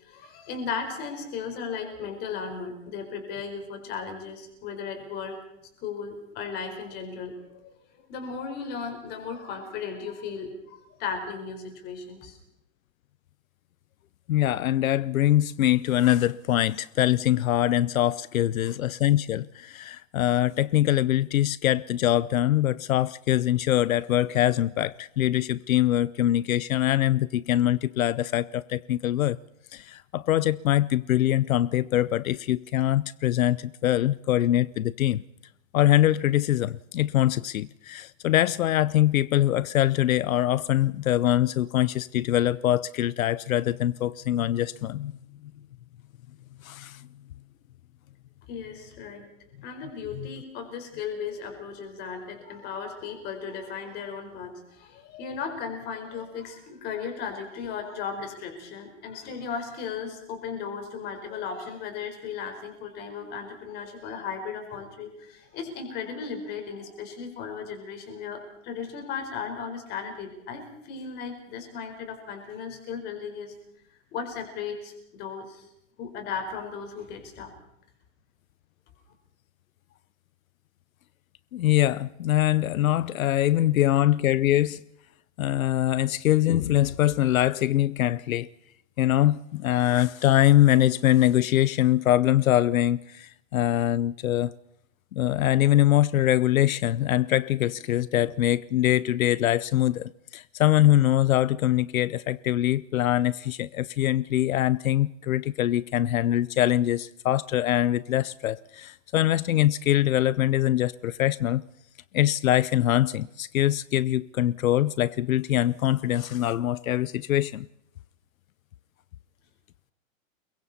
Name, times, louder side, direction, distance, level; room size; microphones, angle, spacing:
voice 1, 0.0-5.4 5.8-12.4 48.5-49.3 49.6-73.5 74.1-75.6 76.0-77.5, left 6 dB, 25° left, 4.4 m, -36 dB
voice 2, 14.3-29.4 29.7-35.2 35.7-45.1 46.6-47.1 50.1-50.3 81.5-84.8 85.4-88.5 89.0-94.5 95.1-111.6 112.1-117.7, left 13 dB, 85° left, 0.7 m, -23 dB
29.5 x 22.5 x 4.2 m
hypercardioid pair, 165°, 40 cm